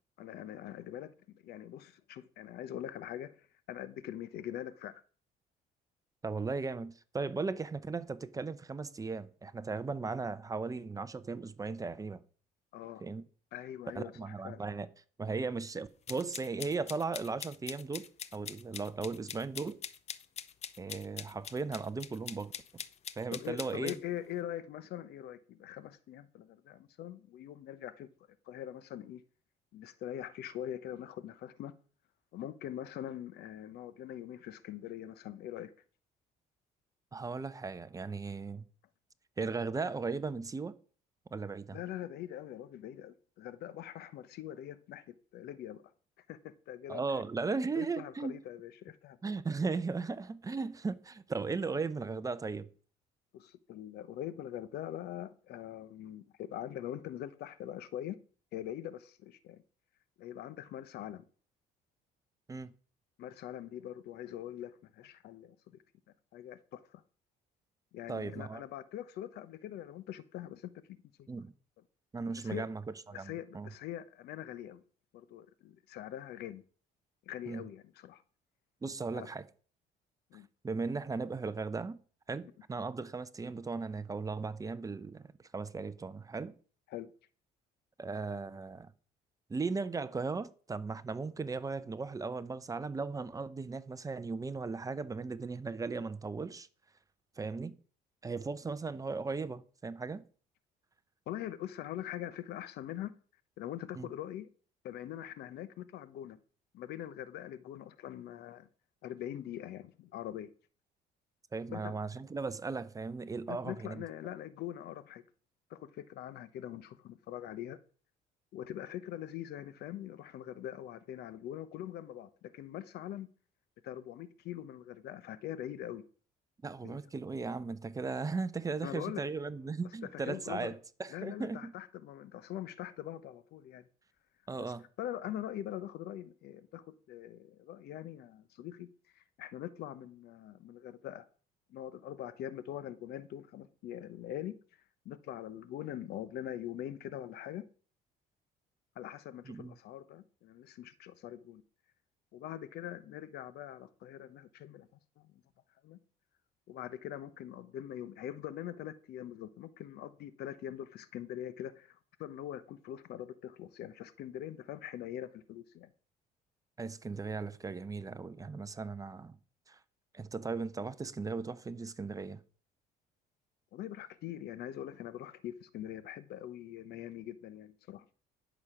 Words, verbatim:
انا انا اجيبها لك يعني. بص شوف، انا عايز اقول لك على حاجه، انا قد كلمتي اجيبها لك فعلا. طب والله جامد. طيب بقول لك احنا كده، انت بتتكلم في خمس ايام، احنا تقريبا معانا حوالي من عشرة ايام، اسبوعين تقريبا. اه فاهم؟ ايوه ايوه لا ما صح ما فعلا. ما ما هي مش، بص هي هي طالعه ال عشرة ايام دول، او ال او الاسبوعين دول، آه، حرفيا هنقضيهم كلهم بره. فاهم طب انت اللي ايه هو طب ايه ايه؟ ايه إيه رايك مثلا، ايه رايك يبقى خمس ايام في الغردقه مثلا، ويوم نرجع فيه الق- القاهره مثلا، ايه نستريح فيه شويه كده وناخد نفسنا، وممكن مثلا آه، نقعد لنا يومين في اسكندريه مثلا، ايه رايك؟ هقول لك حاجه يعني، هي الغردقه قريبه من سيوه ولا لا بعيده؟ لا لا، بعيدة قوي يا راجل، بعيدة قوي. الغردقة بحر أحمر، سيوة ديت ناحية ليبيا بقى. أنت كده. اه لا لا. افتح الخريطة يا باشا، افتح الخريطة. ايوه. طب ايه اللي قريب من الغردقه طيب؟ بص القريب من الغردقة بقى، آم، هيبقى عندك لو أنت نزلت تحت بقى شوية، هي بعيدة بس مش يعني، هيبقى عندك مرسى علم. امم. مرسى علم دي برضو عايز أقول لك ملهاش حل يا صديقي، حاجة تحفة. يعني طيب ما أنا أنا هو، بعت لك صورتها قبل كده لو أنت شفتها، بس أنت تليك نسيت بقى. مم. انا مش بس هي مجمع، كنتش بس مجمع هي اه. بس هي أمانة غالية قوي برضو، سعرها غالي، غالي قوي مم. يعني بصراحة. بص ف هقول لك حاجه، مم. بما ان احنا هنبقى في الغردقه، حلو، احنا هنقضي الخمس ايام بتوعنا هناك، او الاربع ايام بال... بالخمس ليالي بتوعنا، حلو. حلو. آه... ليه نرجع القاهره؟ طب ما احنا ممكن، ايه رايك نروح الاول مرسى علم، لو هنقضي هناك مثلا يومين ولا حاجه، بما ان الدنيا هناك غاليه ما نطولش. فاهمني؟ هي فرصه مثلا ان هو قريبه، فاهم حاجه؟ والله يا بص، انا هقول لك حاجه على فكره احسن منها، لو انت تاخد مم. رايي. بما اننا احنا هناك نطلع الجونه، ما بين الغردقه للجونه اصلا آه، أربعين دقيقه يعني عربيه. فاهم؟ فانت ما ما عشان كده بسالك، فاهمني ايه الاقرب نطلع هناك ن- لا لا، دلوقتي؟ الجونه اقرب حاجه. تاخد فكره عنها كده ونشوفها نتفرج عليها، وتبقى فكره لذيذه يعني. فاهم؟ رحنا الغردقه وعدينا على الجونه وكلهم جنب بعض، لكن مرسى علم بتاع أربعمائة كيلو من الغردقه، فهتلاقيها بعيده قوي. لا أربعمية كيلو ايه يا عم انت كده؟ انت كده ما داخل في بقول لك، تقريبا بس ده فاكرين ثلاث غلط. ساعات. لا لا لا، تحت تحت ما انت اصلا مش تحت بعض على طول يعني. اه بس اه. فانا انا رايي بقى، لو باخد راي آه، باخد آه، راي يعني يا صديقي، احنا نطلع من آه، من الغردقه، نقعد الاربع ايام بتوعنا الجمال دول، خمس ليالي، نطلع على الجونه، نقعد لنا يومين كده ولا حاجه، على حسب ما نشوف م- الاسعار بقى يعني. انا لسه ما شفتش اسعار الجونه. وبعد كده نرجع بقى على القاهره، نشم نفسنا ونظبط حالنا. وبعد كده ممكن نقضي لنا يوم، هيفضل لنا ثلاث ايام بالظبط، ممكن نقضي الثلاث ايام دول في اسكندريه كده، خصوصا ان هو هيكون فلوسنا قربت تخلص يعني. فاسكندريه انت فاهم حنينه في الفلوس يعني. م. اسكندريه على فكره جميله قوي، يعني مثلا انا، انت طيب انت رحت اسكندريه، بتروح فين في اسكندريه؟ والله بروح كتير يعني، عايز اقول لك انا بروح كتير في اسكندريه، بحب قوي ميامي جدا يعني بصراحه.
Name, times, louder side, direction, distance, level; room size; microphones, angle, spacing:
voice 1, 0.2-5.0 12.7-13.1 13.5-14.6 23.3-28.1 28.5-29.2 29.7-31.7 32.3-35.7 41.7-45.8 46.3-47.0 47.5-49.2 53.3-58.2 58.5-59.6 60.2-61.2 63.2-65.6 66.3-67.0 67.9-70.7 71.2-71.3 72.4-72.7 73.1-74.8 75.1-76.6 77.3-78.2 79.1-79.3 80.3-80.5 86.9-87.1 101.3-103.1 103.6-104.5 104.8-106.4 106.7-108.7 109.0-110.5 111.7-112.0 113.5-115.2 115.7-117.8 118.5-123.3 123.8-126.0 126.8-127.0 128.8-129.2 130.1-130.7 131.1-133.8 134.6-134.7 135.0-138.9 139.1-141.3 141.7-144.5 145.0-147.7 149.0-151.6 152.3-154.9 155.2-155.3 155.8-156.0 156.7-165.9 173.7-178.0, left 11 dB, 75° left, 0.9 m, -43 dB
voice 2, 6.2-12.2 13.0-13.2 14.0-14.9 15.2-18.1 18.3-19.8 20.8-22.5 23.2-24.0 37.1-38.6 39.4-40.7 41.3-41.8 46.9-48.4 49.2-52.7 62.5-62.7 68.1-68.6 71.3-71.5 72.1-73.7 77.5-77.6 78.8-79.5 80.6-82.0 82.3-85.3 85.5-86.5 88.0-88.9 89.5-96.7 97.4-97.7 98.2-100.2 103.9-104.1 111.5-114.0 126.6-131.7 134.5-134.8 149.5-149.7 166.8-169.4 169.7-169.8 170.1-172.4, right 4 dB, 20° right, 0.7 m, -37 dB
sound 1, 16.1-24.0, left 8 dB, 40° left, 0.7 m, -43 dB
11.5 x 6.4 x 6.0 m
cardioid pair, 110°, 17 cm